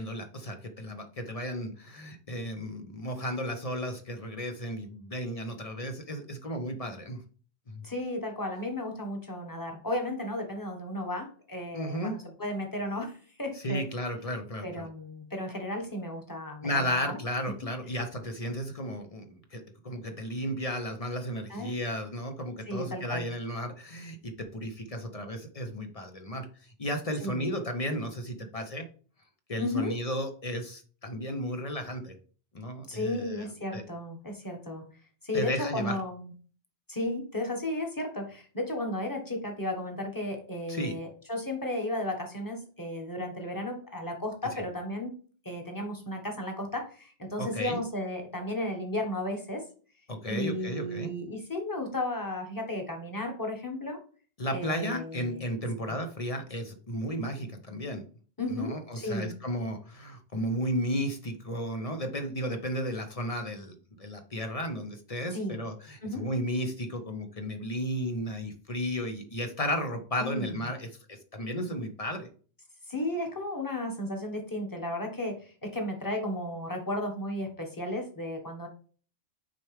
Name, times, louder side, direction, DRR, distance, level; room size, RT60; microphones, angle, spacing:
voice 1, 0.0-7.2 7.7-7.9 11.7-12.2 13.6-14.9 16.6-28.9 29.5-32.1 32.5-33.8 35.3-36.0 40.7-41.0 47.4-47.8 50.1-51.1 54.4-58.0 58.5-72.3, equal, 35° left, 6 dB, 0.8 m, -34 dB
voice 2, 7.8-13.8 14.6-17.2 17.5-17.6 21.5-21.8 22.7-23.2 27.2-27.5 29.6-29.9 32.9-34.8 35.2-36.3 36.9-45.1 45.4-49.7 50.3-54.0 54.5-55.5 58.4-59.3 65.3-65.6 66.0-66.3 70.2-70.6 72.9-78.7, left 1 dB, 20° left, 2 dB, 1.4 m, -34 dB
6.3 x 4.5 x 3.4 m, 0.41 s
omnidirectional pair, 1.1 m